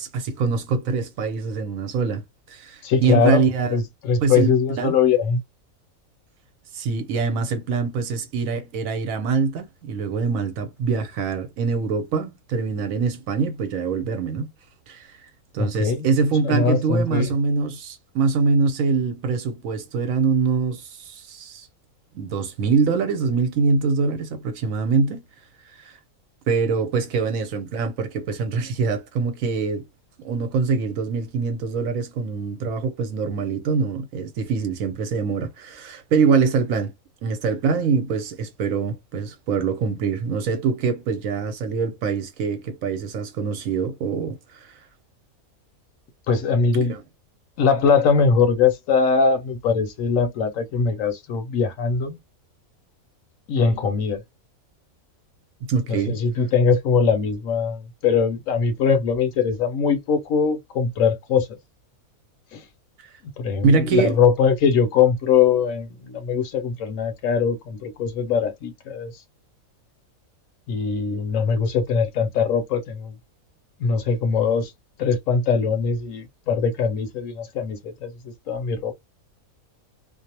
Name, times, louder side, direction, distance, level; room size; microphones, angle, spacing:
voice 1, 0.0-2.2 2.5-3.8 4.2-4.5 4.8-5.0 6.7-14.5 14.9-15.1 15.5-21.7 22.1-25.2 25.8-25.9 26.5-29.8 30.2-36.9 37.2-44.7 46.8-47.0 55.6-56.2 63.6-64.2, right 5 dB, 70° right, 1.0 m, -24 dB
voice 2, 2.8-5.4 15.6-16.1 16.4-17.3 46.3-47.0 47.6-52.2 53.5-54.2 55.9-61.5 62.5-62.6 63.4-69.1 70.7-73.1 73.8-74.7 75.0-78.9, left 5 dB, 70° left, 0.9 m, -21 dB
2.6 x 2.0 x 2.7 m
omnidirectional pair, 1.5 m